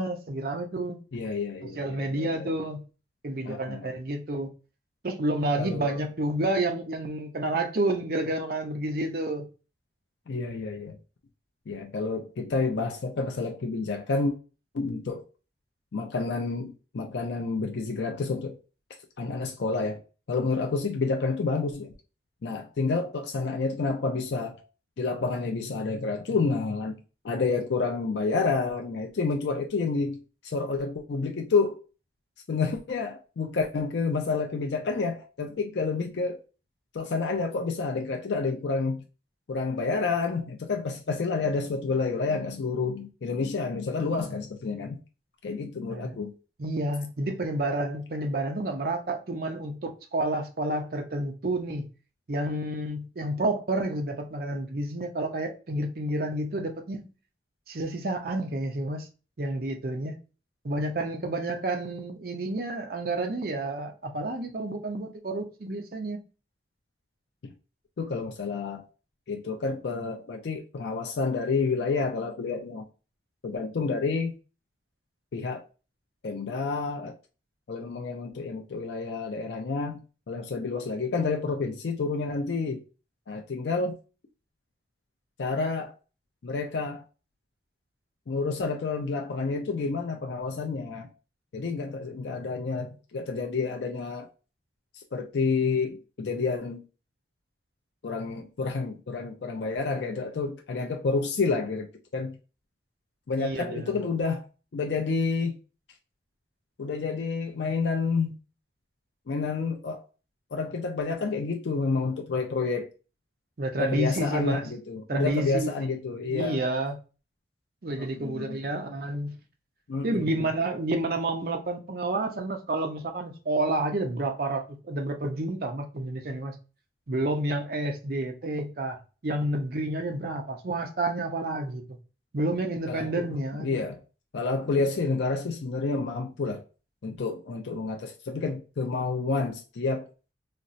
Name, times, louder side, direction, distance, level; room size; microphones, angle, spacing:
voice 1, 0.0-1.0 1.6-2.8 3.2-4.5 5.0-9.5 45.9-46.2 46.6-51.9 52.3-57.1 57.7-59.1 59.4-60.2 60.6-66.2 103.4-104.0 113.6-114.6 115.1-115.8 116.3-117.0 117.8-119.4 120.0-126.5 127.1-131.8 132.3-133.8, right 2 dB, 55° right, 0.6 m, -30 dB
voice 2, 1.1-2.5 3.5-3.9 5.6-6.0 10.3-11.0 11.7-14.3 14.7-15.2 15.9-18.6 19.2-20.0 20.3-21.9 22.4-24.6 25.0-27.0 27.2-31.8 32.5-36.4 36.9-39.0 39.5-45.0 45.4-46.3 67.4-67.5 68.0-68.8 69.3-72.8 73.4-74.3 75.3-75.6 76.2-77.2 77.7-80.0 80.3-82.8 83.3-84.0 85.4-85.9 86.4-87.0 88.3-91.1 91.5-94.3 94.9-96.8 98.0-101.9 102.1-102.4 103.3-104.5 104.7-105.6 106.8-108.4 109.3-110.0 110.5-112.9 113.8-116.6 118.0-118.8 119.9-120.4 132.9-133.1 133.6-134.0 134.3-136.6 137.0-140.1, left 4 dB, 75° left, 0.4 m, -29 dB
4.1 x 2.0 x 2.5 m
head